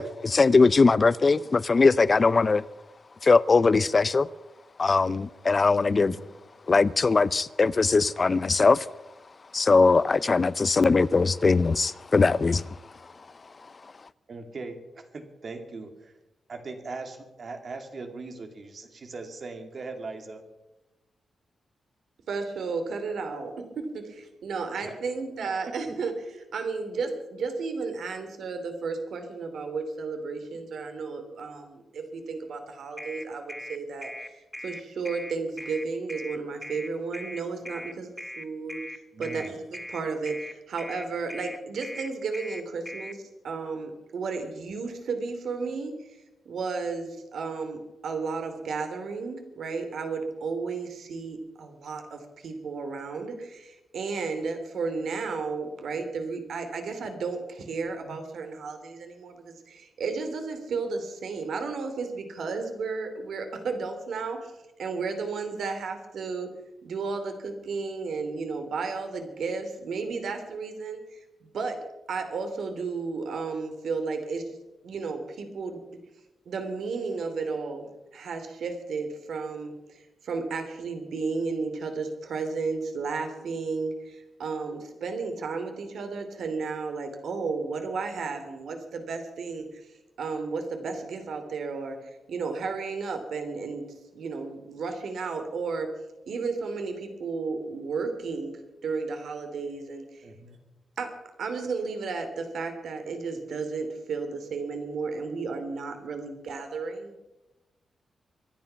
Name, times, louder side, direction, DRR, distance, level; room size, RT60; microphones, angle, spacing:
voice 1, 0.0-2.6 3.2-4.3 4.8-6.1 6.7-8.9 9.5-12.6, left 4 dB, 30° left, 18 dB, 0.5 m, -21 dB
voice 2, 14.3-16.1 16.5-20.4 24.8-24.9 39.1-39.6 100.2-100.6, right 3 dB, 45° right, 6 dB, 2.4 m, -40 dB
voice 3, 22.3-26.1 26.5-64.5 64.8-66.5 66.8-71.8 72.1-74.5 74.8-75.8 76.5-89.7 90.2-95.9 96.3-100.3 101.0-101.1 101.4-107.2, right 4 dB, 75° right, 6 dB, 2.9 m, -33 dB
Intermittent Horn, 33.0-43.2, left 1 dB, 5° left, 1.1 m, -40 dB
24.5 x 10.0 x 5.8 m, 1.0 s
wide cardioid pair, 140°, 0 cm